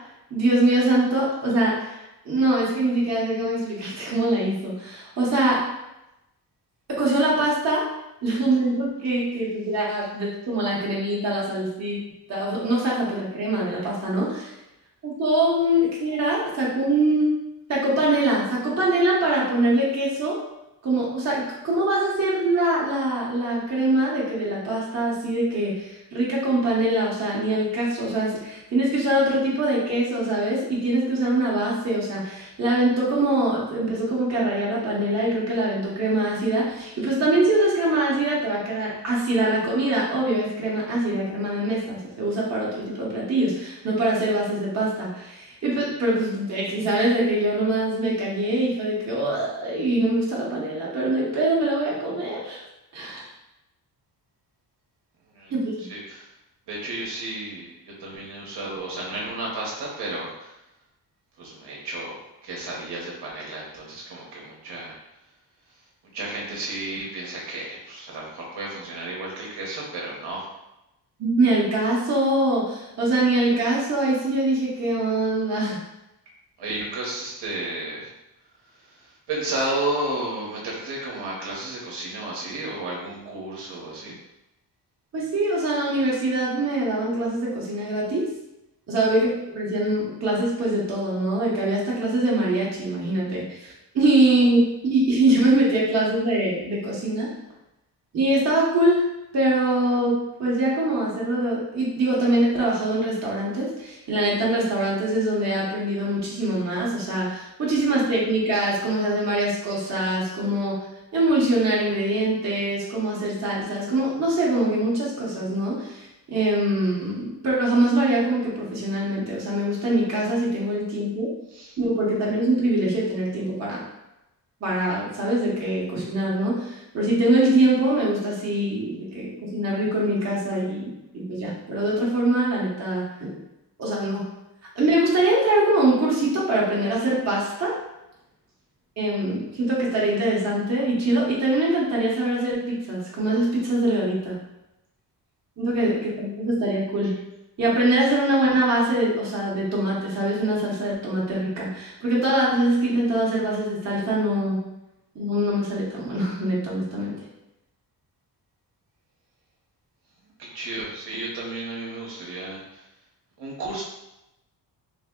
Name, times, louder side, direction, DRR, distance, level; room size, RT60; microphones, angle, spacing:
voice 1, 0.3-5.6 6.9-7.8 8.2-12.0 12.3-14.5 15.0-17.3 17.7-20.4 20.8-52.6 52.9-53.3 55.5-55.9 71.2-75.8 85.1-88.3 88.9-97.3 98.1-99.0 99.3-100.1 100.4-110.8 111.1-121.3 121.8-123.8 124.6-133.0 133.3-133.4 133.8-134.2 134.7-137.7 139.0-144.4 145.6-147.1 147.6-154.6 155.1-157.1, right 1 dB, 40° right, -5 dB, 1.0 m, -23 dB
voice 2, 55.8-56.3 56.7-60.6 61.4-65.0 65.7-65.8 66.1-70.5 76.6-78.1 78.6-84.2 89.0-89.1 121.5-121.8 147.1-147.2 160.4-162.9 163.4-163.8, right 2 dB, 75° right, -4 dB, 1.1 m, -33 dB
3.4 x 2.1 x 3.6 m, 0.90 s
cardioid pair, 120°, 41 cm